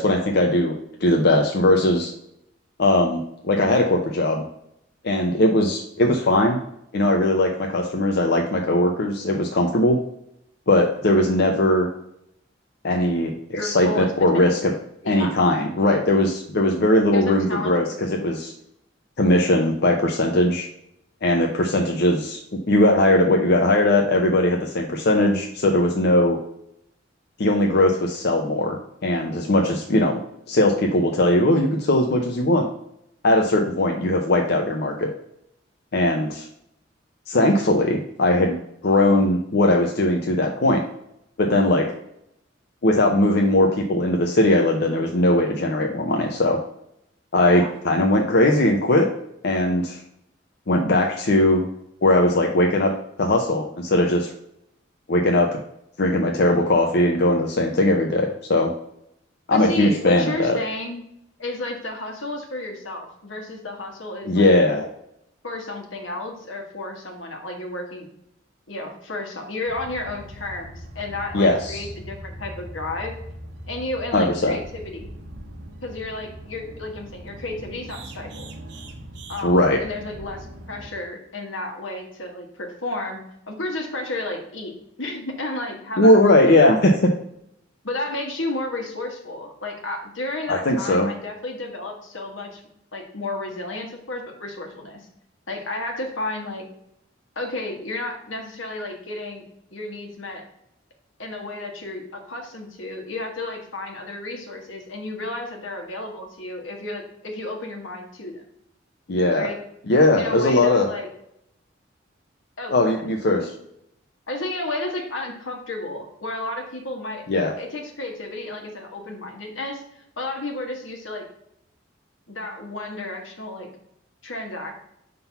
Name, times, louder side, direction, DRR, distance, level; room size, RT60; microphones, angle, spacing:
voice 1, 0.0-2.1 2.8-4.4 5.0-6.6 6.9-10.0 10.7-11.9 12.8-13.3 13.6-14.7 15.0-18.5 19.2-20.7 21.2-22.4 22.7-26.4 27.4-28.8 29.0-30.2 30.5-32.6 33.2-35.1 35.9-36.5 37.3-38.6 38.8-40.8 41.4-41.9 42.8-46.6 47.3-49.1 49.4-50.0 50.7-51.7 52.0-52.9 53.2-54.3 55.1-55.6 56.0-58.7 59.5-60.6 64.2-64.9 71.3-71.9 74.1-74.6 79.4-79.8 86.0-86.9 90.5-91.1 109.1-109.5 109.9-110.9 112.7-113.5 117.3-117.5, left 1 dB, 60° left, 2 dB, 0.7 m, -19 dB
voice 2, 13.5-14.1 14.3-14.5 15.0-15.4 17.1-18.0 47.4-47.7 59.5-61.0 61.4-64.5 65.4-68.1 68.7-73.2 73.7-75.1 75.8-78.5 79.3-86.9 87.8-92.6 92.9-95.1 95.5-96.7 97.4-99.4 99.7-100.4 101.2-108.4 109.3-109.6 110.1-111.1 112.6-113.0 113.4-113.5 114.3-117.2 117.6-119.8 120.2-121.2 122.3-123.7 124.2-124.7, left 2 dB, 85° left, 3 dB, 1.6 m, -32 dB
sound 1, 69.7-80.9, right 1 dB, 60° right, 1.0 m, -40 dB
5.6 x 3.8 x 5.7 m, 0.76 s
head